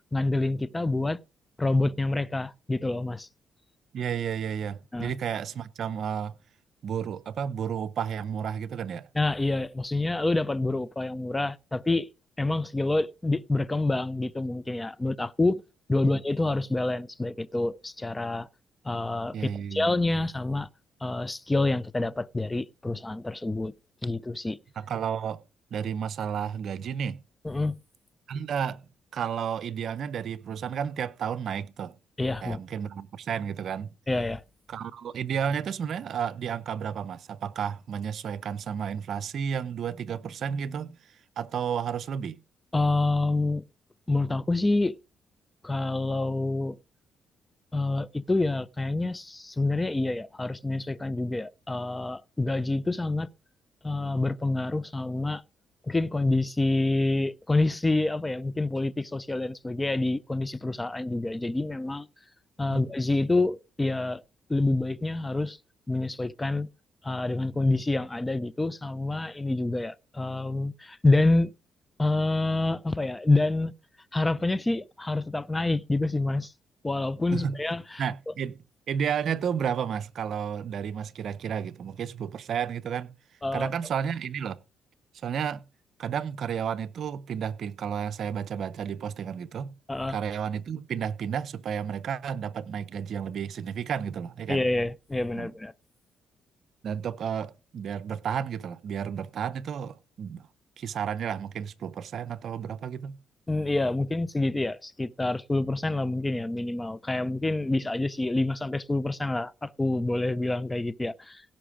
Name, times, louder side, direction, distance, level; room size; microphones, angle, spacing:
voice 1, 0.1-1.2 1.6-3.3 4.9-5.1 9.1-12.1 12.4-15.6 15.9-18.5 18.8-20.7 21.0-23.7 24.0-24.6 27.4-27.8 32.2-32.6 34.1-34.4 42.7-43.6 44.1-44.9 45.6-46.8 47.7-53.3 53.8-55.4 55.8-62.1 62.6-64.2 64.5-65.6 65.9-66.7 67.0-71.5 72.0-73.7 74.1-76.5 76.8-78.3 83.4-83.7 89.9-90.2 94.5-95.7 103.5-111.4, left 2 dB, 15° left, 0.5 m, -27 dB
voice 2, 3.9-6.3 6.8-9.1 16.0-16.1 19.3-19.9 24.8-25.4 25.7-27.2 28.3-28.8 29.1-31.9 32.4-33.9 34.7-41.0 41.4-42.4 62.7-62.8 77.3-77.6 78.0-78.6 78.9-83.2 83.5-84.6 85.2-85.6 86.0-89.7 90.1-94.7 95.4-95.5 96.8-100.4 100.8-103.2, right 8 dB, 65° right, 0.7 m, -32 dB
16.5 x 5.9 x 4.9 m
cardioid pair, 90°, 0 cm